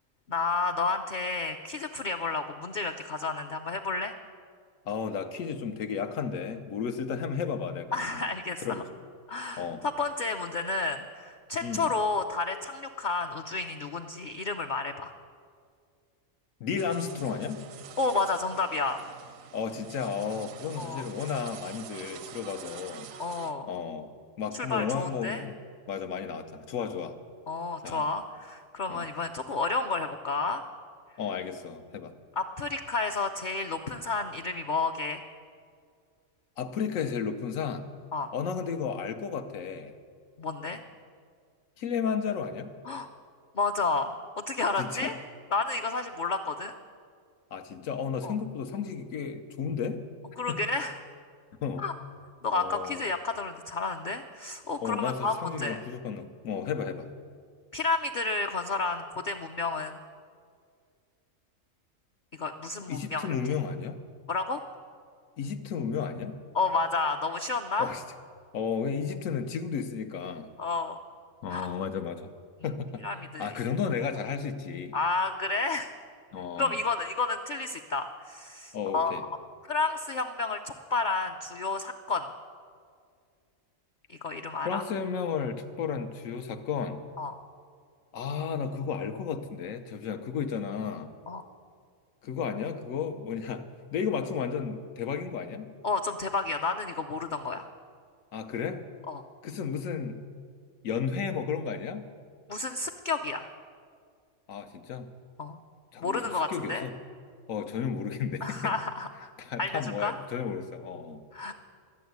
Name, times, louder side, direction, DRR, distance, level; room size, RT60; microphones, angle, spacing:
voice 1, 0.3-4.1 7.9-8.8 9.3-15.1 18.0-19.0 20.8-21.1 23.2-23.7 24.5-25.4 27.5-30.6 32.4-35.2 38.1-38.3 40.4-40.8 42.9-43.1 43.5-45.1 45.5-46.7 48.2-48.3 50.4-51.0 51.8-51.9 52.4-55.8 57.7-60.0 62.3-63.3 64.3-64.6 66.5-67.9 70.6-71.0 71.5-71.7 73.0-73.6 74.9-75.9 76.6-79.2 79.7-82.3 84.1-84.8 87.2-87.3 91.3-91.4 95.8-97.7 99.1-99.2 102.5-103.5 105.4-105.6 106.0-106.8 108.4-109.3 109.6-110.1 111.3-111.5, left 3 dB, 55° left, 4 dB, 0.6 m, -31 dB
voice 2, 4.9-8.2 8.6-8.8 9.6-9.8 11.6-11.9 16.6-17.6 19.5-23.1 23.7-24.1 24.4-25.6 25.9-27.1 27.8-28.0 28.9-29.0 31.2-32.1 36.6-37.9 38.3-39.9 41.8-42.7 44.8-45.1 47.5-50.0 50.5-50.6 51.6-51.8 52.5-53.1 54.8-57.1 62.9-64.0 65.4-66.4 67.8-68.0 68.5-70.5 71.4-72.3 72.6-73.0 73.4-75.0 76.3-76.8 78.7-79.2 84.6-87.0 88.1-91.1 92.2-93.6 93.9-95.7 98.3-98.8 99.4-100.2 100.8-102.1 104.5-105.1 105.9-106.2 106.5-106.9 107.5-108.7 109.4-111.2, left 6 dB, 90° left, 8 dB, 1.2 m, -33 dB
sound 1, 16.8-23.5, right 10 dB, 85° right, 1.0 m, -47 dB
13.0 x 7.0 x 9.4 m, 2.1 s
omnidirectional pair, 1.4 m